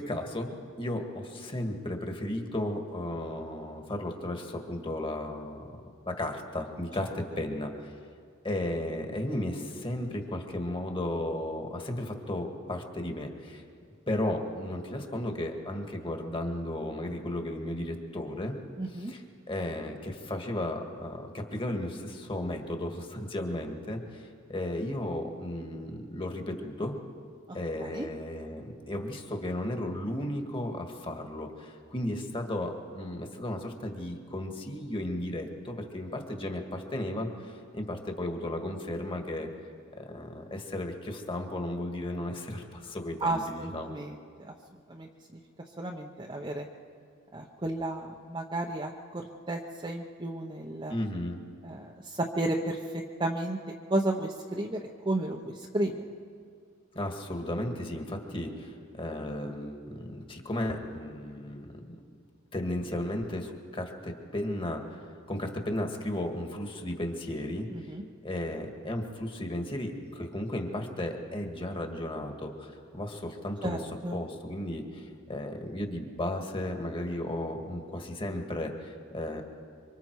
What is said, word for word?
Caso io ho sempre preferito, uhm, farlo attraverso appunto la la carta, quindi carta e penna. Ehm, e quindi mi è sempre in qualche modo ha sempre fatto parte di me. Però non ti nascondo che anche guardando magari quello che è il mio direttore, Mh-mh. ehm, che faceva uhm, che applicava il mio stesso metodo sostanzialmente, ehm, io, mhmm, l'ho ripetuto, Okay. ehm, e ho visto che non ero l'unico a farlo. Quindi è stato mhmm, è stata una sorta di consiglio indiretto, perché in parte già mi apparteneva e in parte poi ho avuto la conferma che, ehm, essere vecchio stampo non vuol dire non essere al passo coi tempi, diciamo. Assolutamente, assolutamente. Significa solamente avere, ehm, quella magari accortezza in più nel, Mh-mh. ehm, sapere perfettamente cosa vuoi scrivere e come lo vuoi scrivere. Assolutamente sì, infatti, ehm, siccome, mhmm, tendenzialmente su carta e penna con carta e penna scrivo un flusso di Mh-mh. pensieri, ehm, è un flusso di pensieri che comunque in parte è già ragionato, va soltanto messo a Certo. posto. Quindi, ehm, io di base magari ho, mhmm, quasi sempre, ehm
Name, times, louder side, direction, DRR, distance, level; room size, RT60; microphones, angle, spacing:
voice 1, 0.0-5.7 6.1-7.9 8.4-13.6 14.1-18.6 19.0-26.9 27.5-39.5 40.0-43.9 50.9-51.4 56.9-62.0 62.5-65.0 65.3-67.9 68.2-73.8 74.1-79.4, left 1 dB, 25° left, 3 dB, 1.9 m, -34 dB
voice 2, 18.8-19.1 27.8-28.1 43.2-45.4 45.8-46.7 47.3-50.9 51.6-52.8 53.2-53.6 53.9-56.0 67.7-68.0 73.6-73.8 74.0-74.2, right 1 dB, 25° right, 0 dB, 0.9 m, -33 dB
26.0 x 24.5 x 4.8 m, 2.2 s
head